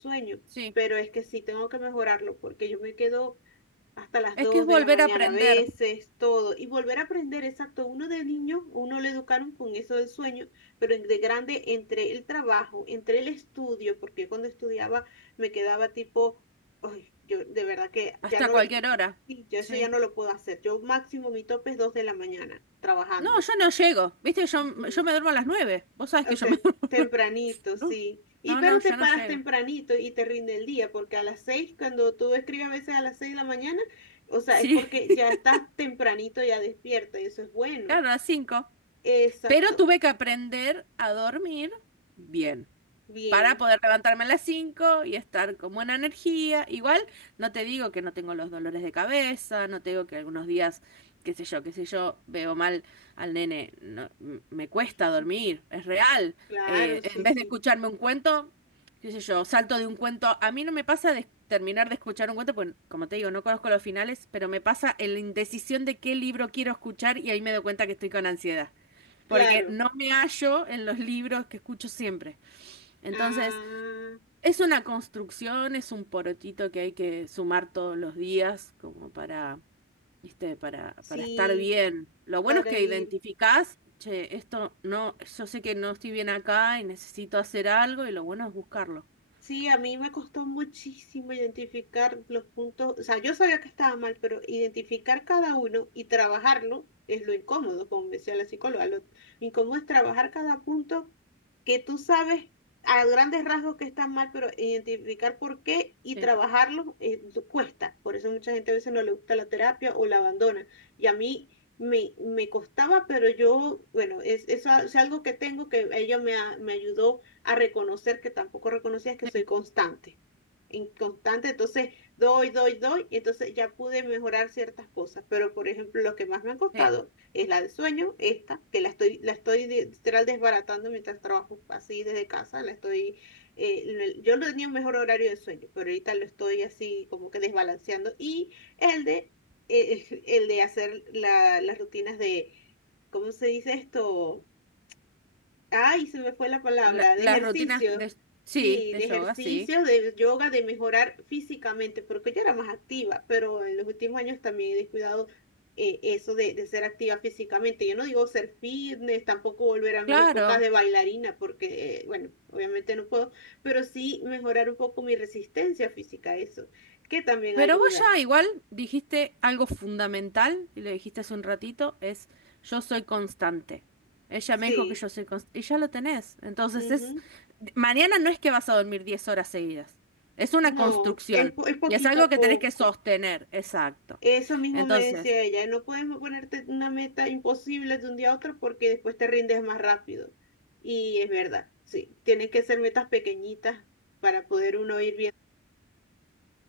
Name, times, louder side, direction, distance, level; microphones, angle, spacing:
voice 1, 0.0-0.4 0.8-3.3 4.0-10.5 10.8-15.1 15.4-16.4 16.8-18.6 19.3-23.4 24.8-25.0 26.3-26.6 26.9-38.0 39.0-39.5 43.1-43.6 56.5-57.5 69.3-69.7 73.1-74.2 81.1-81.7 82.5-83.1 89.5-96.8 97.1-99.0 99.4-101.1 101.7-102.5 102.8-110.7 111.0-111.5 111.8-120.1 120.7-127.1 127.3-139.3 139.7-142.5 143.1-144.4 145.7-148.0 148.6-155.3 155.8-166.7 167.1-168.1 174.7-175.0 176.7-177.2 180.6-182.9 184.2-190.3 190.8-191.6 191.9-193.8 194.2-195.3, left 2 dB, 80° left, 4.1 m, -27 dB
voice 2, 4.4-5.6 18.2-19.1 19.7-19.9 23.2-26.7 27.0-27.1 27.8-27.9 28.5-29.3 34.6-34.8 35.3-35.4 37.9-38.7 39.5-41.8 42.2-42.6 43.3-50.8 51.2-52.8 53.2-56.3 56.7-58.5 59.0-61.2 61.5-68.7 69.3-72.3 72.6-73.6 74.4-79.6 80.2-83.7 84.0-89.0 106.2-106.3 126.7-126.9 146.9-148.1 148.5-149.7 160.1-160.6 167.6-172.2 172.6-173.8 174.3-177.0 177.3-179.9 180.4-181.5 181.9-183.9 184.8-185.3, right 3 dB, 50° right, 2.2 m, -26 dB
head